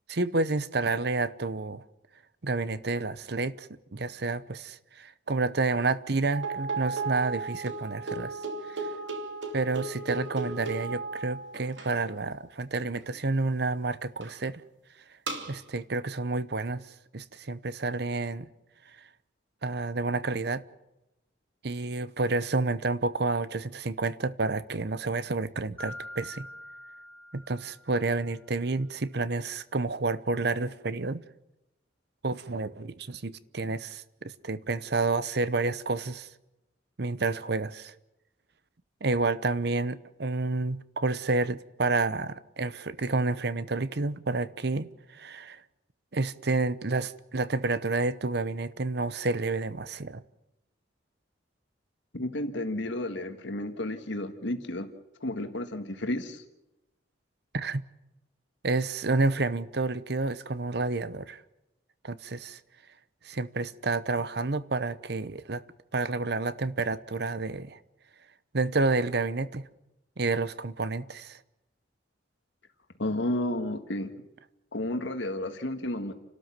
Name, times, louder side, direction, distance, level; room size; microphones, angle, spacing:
voice 1, 0.1-1.8 2.4-8.4 8.7-8.9 9.5-14.6 15.5-16.8 17.1-18.5 19.6-20.6 21.6-26.5 27.3-31.2 32.2-36.3 37.0-37.9 39.0-45.6 46.1-50.2 57.5-57.8 58.6-61.4 62.0-62.6 63.2-65.6 65.9-67.8 68.5-69.7 70.2-71.4, right 3 dB, 60° right, 0.9 m, -29 dB
sound 1, 6.3-12.0 14.2-14.3 15.3-15.5, right 3 dB, 80° right, 2.8 m, -35 dB
Mallet percussion, 25.8-28.3, left 1 dB, 5° left, 1.1 m, -45 dB
voice 2, 52.1-54.9 55.2-56.4 73.0-74.1 74.7-76.1, left 1 dB, 85° left, 1.7 m, -32 dB
29.5 x 13.0 x 7.5 m
head